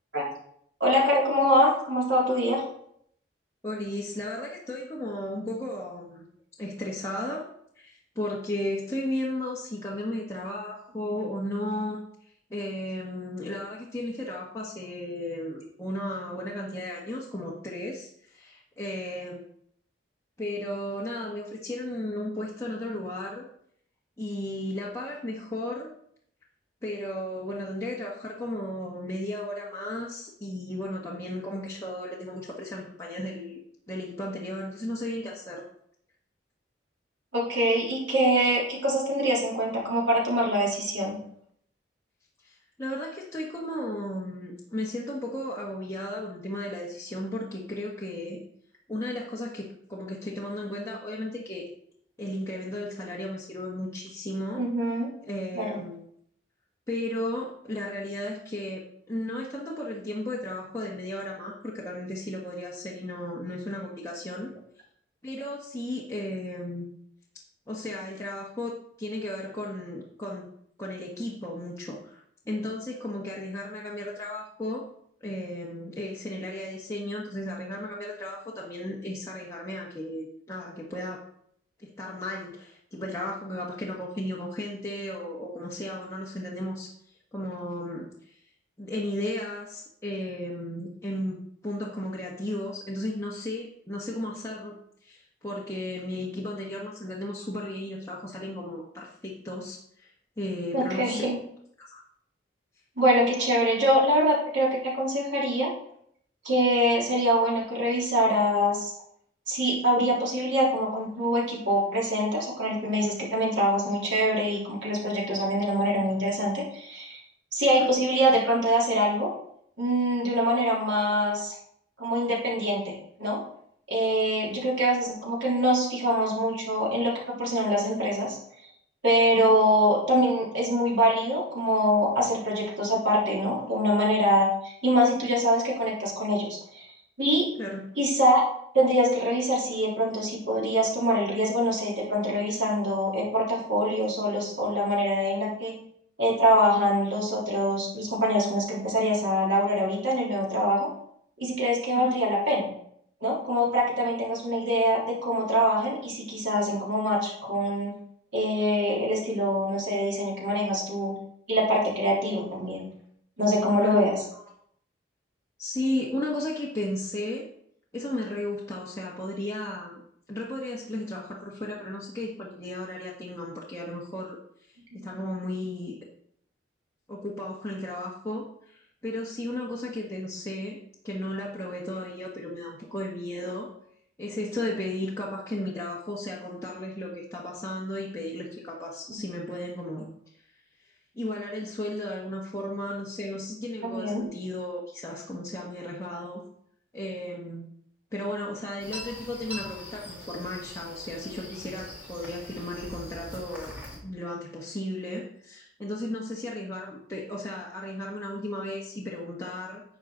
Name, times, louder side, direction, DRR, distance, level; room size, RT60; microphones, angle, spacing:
voice 1, 0.8-2.6 37.3-41.2 54.5-55.1 55.5-55.8 100.7-101.4 103.0-105.7 106.4-108.9 109.5-117.2 117.5-119.3 119.8-121.5 122.0-123.4 123.9-128.4 129.0-136.9 137.2-137.5 138.0-138.4 138.7-145.7 146.2-150.9 151.4-152.6 153.2-157.9 158.3-161.1 161.5-162.8 163.4-164.1 174.9-175.1 193.8-194.3, equal, 85° right, -4 dB, 3.2 m, -24 dB
voice 2, 3.6-6.2 6.6-7.4 7.8-12.0 12.5-19.4 20.4-23.4 24.2-25.9 26.8-33.6 33.9-35.6 42.4-48.4 48.9-51.7 52.2-54.6 55.3-56.0 56.9-58.8 59.1-64.5 65.2-66.9 67.7-70.4 70.8-74.8 75.2-81.2 81.8-86.9 87.3-88.1 88.8-101.3 101.8-102.0 117.8-117.9 129.4-129.5 137.6-137.8 151.9-152.1 163.8-164.1 165.6-167.5 167.9-170.0 170.3-174.4 174.9-176.0 177.1-183.7 184.2-190.1 191.1-196.4 196.9-197.7 198.1-209.8, left 1 dB, 15° left, -5 dB, 1.2 m, -34 dB
sound 1, 198.8-204.0, left 1 dB, 10° right, 2.0 m, -42 dB
10.5 x 5.8 x 3.8 m, 0.67 s
head